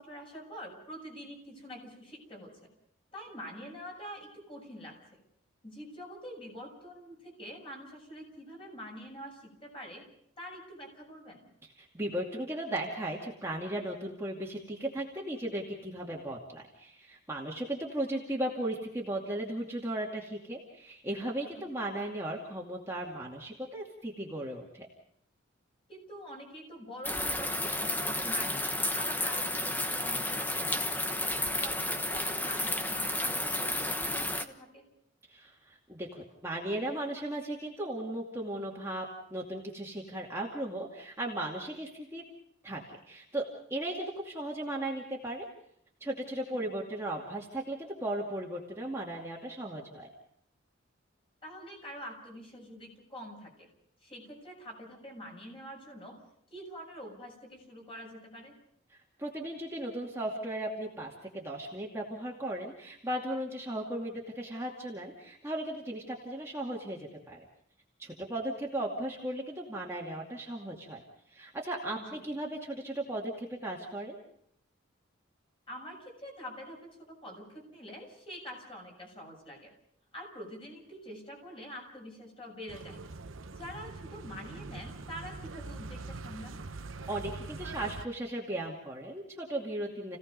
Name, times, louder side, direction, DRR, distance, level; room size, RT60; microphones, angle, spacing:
voice 1, 0.0-2.5 3.1-5.2 5.6-10.0 10.4-11.5 25.9-31.1 31.6-34.9 46.5-46.6 51.4-53.7 54.0-56.2 56.5-58.6 72.0-72.3 75.7-76.9 77.2-79.7 80.1-83.0 83.5-86.6, equal, 25° left, 0 dB, 7.0 m, -46 dB
voice 2, 11.8-24.9 35.3-42.2 42.6-42.8 43.1-45.5 46.0-50.1 58.9-67.4 68.0-71.0 71.3-74.2 87.1-90.2, right 1 dB, 15° right, -3 dB, 2.4 m, -36 dB
sound 1, 27.0-34.5, left 1 dB, 10° left, 1.1 m, -32 dB
sound 2, 82.7-88.1, right 3 dB, 80° right, 1.0 m, -43 dB
30.0 x 17.0 x 5.4 m, 0.71 s
head